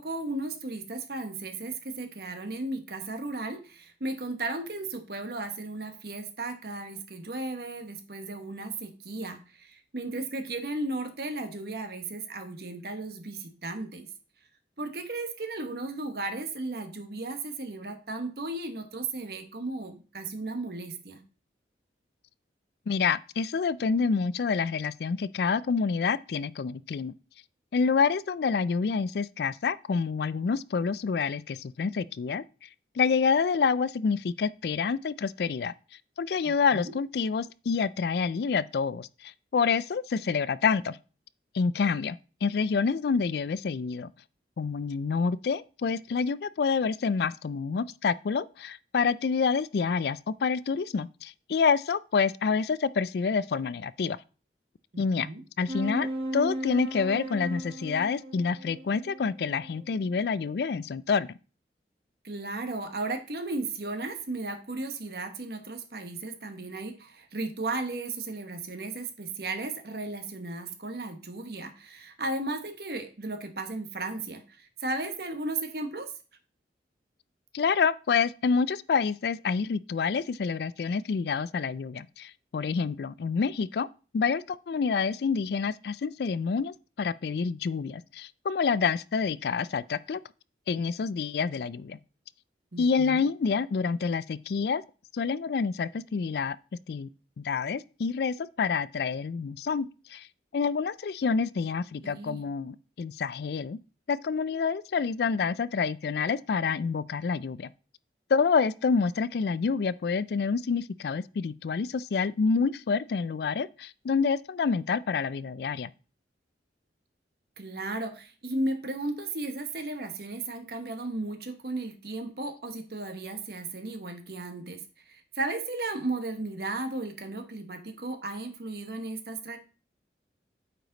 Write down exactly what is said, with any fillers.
Unos turistas franceses que se quedaron en mi casa rural me contaron que en su pueblo hacen una fiesta cada vez que llueve, después de una sequía, mientras que aquí en el norte la lluvia a veces ahuyenta a los visitantes. ¿Por qué crees que en algunos lugares la lluvia se celebra tanto y en otros se ve como casi una molestia? Mira, eso depende mucho de la relación que cada comunidad tiene con el clima. En lugares donde la lluvia es escasa, como algunos pueblos rurales que sufren sequías, la llegada del agua significa esperanza y prosperidad, porque ayuda a los cultivos y atrae alivio a todos. Por eso se celebra tanto. En cambio, en regiones donde llueve seguido, como en el norte, pues la lluvia puede verse más como un obstáculo para actividades diarias o para el turismo. Y eso, pues, a veces se percibe de forma negativa. Y mira, Ujú. al final, todo tiene que ver con las necesidades y la frecuencia con que la gente vive la lluvia en su entorno. Claro, ahora que lo mencionas, me da curiosidad si en otros países también hay rituales o celebraciones especiales relacionadas con la lluvia, además de que de lo que pasa en Francia. ¿Sabes de algunos ejemplos? Claro, pues en muchos países hay rituales y celebraciones ligados a la lluvia. Por ejemplo, en México, varias comunidades indígenas hacen ceremonias para pedir lluvias, como la danza dedicada a Saltacloc en esos días de la lluvia. Y en la Ujú. India, durante las sequías, suelen organizar festivila- festividades y rezos para atraer el monzón. En algunas regiones de África, Ok. como el Sahel, las comunidades realizan danzas tradicionales para invocar la lluvia. Todo esto muestra que la lluvia puede tener un significado espiritual y social muy fuerte en lugares donde es fundamental para la vida diaria. Claro, y me pregunto si esas celebraciones han cambiado mucho con el tiempo o si todavía se hacen igual que antes. ¿Sabes si la modernidad o el cambio climático ha influido en estas tradiciones?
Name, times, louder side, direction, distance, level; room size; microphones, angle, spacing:
voice 1, 0.0-14.1 14.8-21.2 36.4-36.9 41.9-42.0 54.9-55.4 62.2-76.1 92.7-93.3 102.0-102.4 117.6-124.8 125.1-129.6, right 2 dB, 55° right, 1.2 m, -35 dB
voice 2, 22.9-27.1 27.7-32.7 33.0-35.7 36.2-41.0 41.5-44.1 44.6-54.2 55.0-55.3 55.6-61.3 77.5-83.9 84.1-90.2 90.7-92.0 92.8-94.8 95.1-96.6 96.9-97.1 97.4-100.3 100.5-103.8 104.1-107.7 108.3-115.9, left 5 dB, 60° left, 0.3 m, -28 dB
sound 1, 55.7-60.5, right 1 dB, 30° right, 1.9 m, -36 dB
9.0 x 5.0 x 3.9 m
head